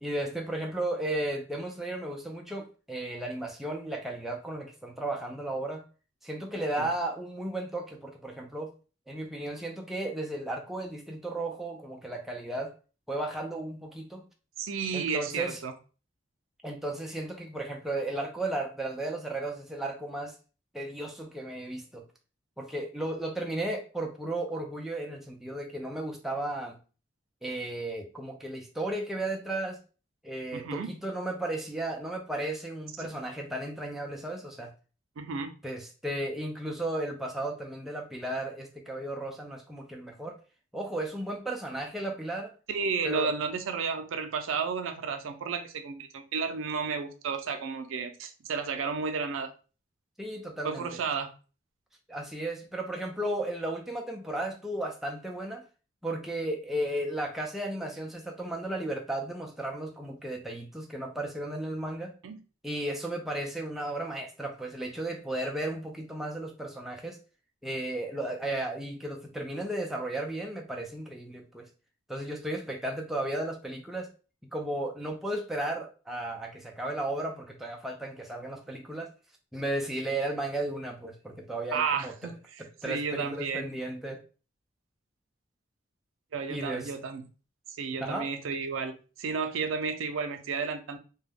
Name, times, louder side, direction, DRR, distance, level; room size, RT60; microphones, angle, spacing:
voice 1, 0.0-5.8 6.2-8.7 9.1-12.7 13.1-14.2 14.9-15.6 16.6-20.3 20.7-22.0 22.6-26.8 27.4-29.8 30.2-34.7 35.6-40.3 40.7-42.5 43.0-43.3 50.2-50.9 52.1-55.6 56.0-62.1 62.6-67.2 67.6-71.7 72.1-74.1 74.4-79.1 79.5-82.1 82.6-84.2 86.5-86.9 88.0-88.3, right 1 dB, ahead, 0 dB, 0.4 m, -34 dB
voice 2, 14.6-15.7 30.5-30.9 33.0-33.1 35.2-35.5 42.7-49.5 50.6-51.3 62.2-62.4 81.7-83.7 86.3-87.2 87.7-91.0, right 5 dB, 90° right, 8 dB, 0.4 m, -32 dB
2.3 x 2.0 x 3.3 m, 0.36 s
head